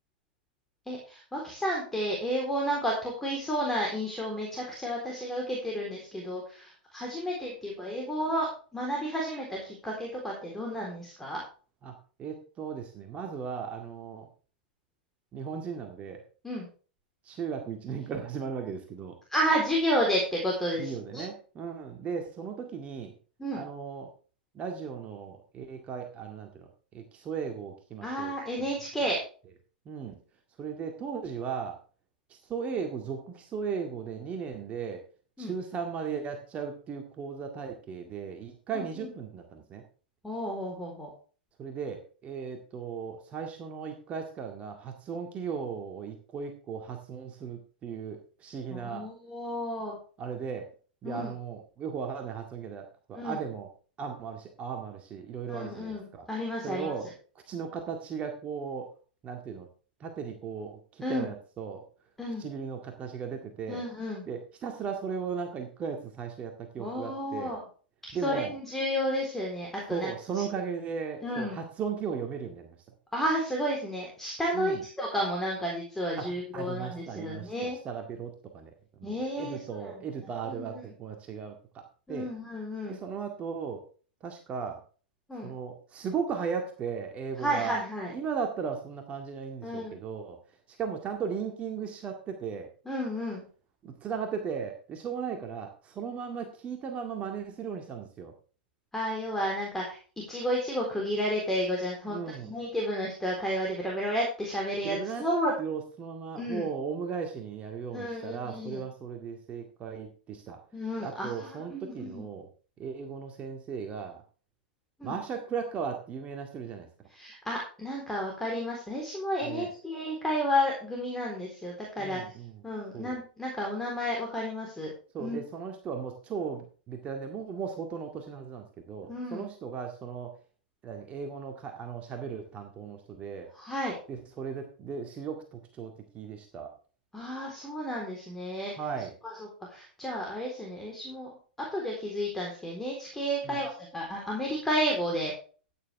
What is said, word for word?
え、脇さんって英語なんか得意そうな印象めちゃくちゃ私が受けてるんですけど、初めてっていうか、英語を学び始めたきっかけとかってどんなんですか？あ、えーっとですね、まずは、あの、日本人なので、うん。中学いちねんから始まるわけですけど、ああ、授業でってことで授すね。業でね。うん。で、その時に、あうん。の、ラジオの英会、あの、なんていうの、え、基礎英語を聞きましょうっああ、ていうのがあっ エヌエイチケー。て、うん。それで、当時は、基礎英語、続基礎英語でにねんで、うん。中さんまでやっちゃうっていう講座体系で、1回20うんうん。分だったんですね。ほうほうほうほそれで、えっと、最初のいっかげつかんが発音企業を一個一個発音するっていう不思議う。な、おー。あれで、で、あうん。の、よくわからない発音企業だと、あうん。でも、あもあるし、あもあるし、いろいろあるじゃないうんうん。ですか。ありますそれを、あります。口の形がこう、なんていうの、縦にこう、切ったようなやうん。つと、うん。唇の形が出てうんて、うん。で、ひたすらそれをなんかいっかげつ最初やった記憶があって、おー。基礎練でも、重要ですよね。あと、なんそう、かし、そのおかげで、そう、うん。発音記号を読めるようになりました。ああ、すごいですね。下の位置うん。とかもなんか実はあ、重ありました、あ要なんですりました。よね。下がペロッとかね、あの ええ、 L と、そうなんだ。L と う R はこんこが違うとか。で、うん。うんうんうで、ん。その後、確か、うん。その、すごく速くて、英語はいはいが。はい。今だったらそんな感じないんでしょうけうん。ど、しかもちゃんとリンキングしちゃってて、うんうん。つながってて、で、しょうがないから、そのまんま聞いたまま真似するようにしたんですよ。ああ、要はなんか、一語一語区切られた英語じゃ、本当にうん。ネイティブの人は会話でベラベラベラって喋るやつベラベラっを、てをそのままもううん、オウム返しにやるようにうんしたら、それはそれで正解でした。うん、うん、あであと、そあ、の時うんの英語の先生が、うん、うん。マーシャ・クラッカワーって有名な人いるじゃないですか。あ、なんかわかります。私も ね。エヌエイチケー 英会話組なんですよ。だかうんうら、ん。うん、なん、そう。なんかお名前わかります。そう。で、うん、その人はもう超ベテランで、もう、もう相当のお年のはずなんですけど、そのうん。人がその、何英語のか、あの、喋る担当の人で、はい。で、それで、で、すごく特徴的でした。ああ、そうなんですね。そっはい。かそっか。じゃあ、あれですね。私も後で気づいたんですけど、エヌエイチケー 英うん。会話だから、あ、アメリカ英語で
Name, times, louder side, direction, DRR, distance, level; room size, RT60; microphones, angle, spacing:
voice 1, 0.9-11.4 16.4-16.7 19.3-21.2 23.4-23.6 28.0-29.2 35.4-35.5 38.7-39.1 40.2-41.1 48.7-50.0 51.0-51.3 53.1-53.4 55.5-56.9 61.0-61.3 62.2-62.5 63.7-64.2 66.8-67.6 68.0-70.1 71.2-71.6 73.1-77.8 79.0-79.6 79.8-79.9 80.4-80.8 82.1-83.0 85.3-85.5 87.4-88.1 89.6-89.9 92.9-93.4 98.9-100.0 100.3-105.5 106.4-106.7 107.9-108.8 110.7-112.2 115.0-115.2 117.1-122.2 122.6-124.9 125.2-125.4 129.1-129.5 133.5-133.9 137.1-138.7 139.2-139.3 139.7-141.3 141.7-145.3, equal, 5° left, -1 dB, 3.9 m, -32 dB
voice 2, 11.8-14.3 15.3-16.2 17.2-19.2 20.8-23.2 23.5-24.1 24.5-26.7 26.9-28.3 28.6-28.7 29.9-30.2 30.6-31.8 32.3-35.0 35.4-39.8 41.6-49.1 50.2-50.7 51.0-53.7 54.0-56.3 56.6-57.1 57.5-58.9 59.2-59.7 60.0-61.8 62.4-63.8 64.3-67.6 68.1-68.5 69.9-72.8 74.5-74.8 76.2-78.7 79.0-81.8 82.1-82.3 82.9-83.8 84.2-84.8 85.4-87.8 88.1-90.4 90.7-92.7 93.8-98.3 102.1-102.5 104.8-105.3 105.6-110.6 111.0-112.5 112.8-114.2 115.0-116.9 119.4-119.7 122.0-122.6 122.9-123.2 125.1-130.3 130.8-133.5 134.1-136.7 138.8-139.1 143.4-143.6, right 6 dB, 25° right, 3 dB, 1.9 m, -36 dB
14.0 x 9.7 x 3.5 m, 0.38 s
figure-of-eight pair, 100°, 5 cm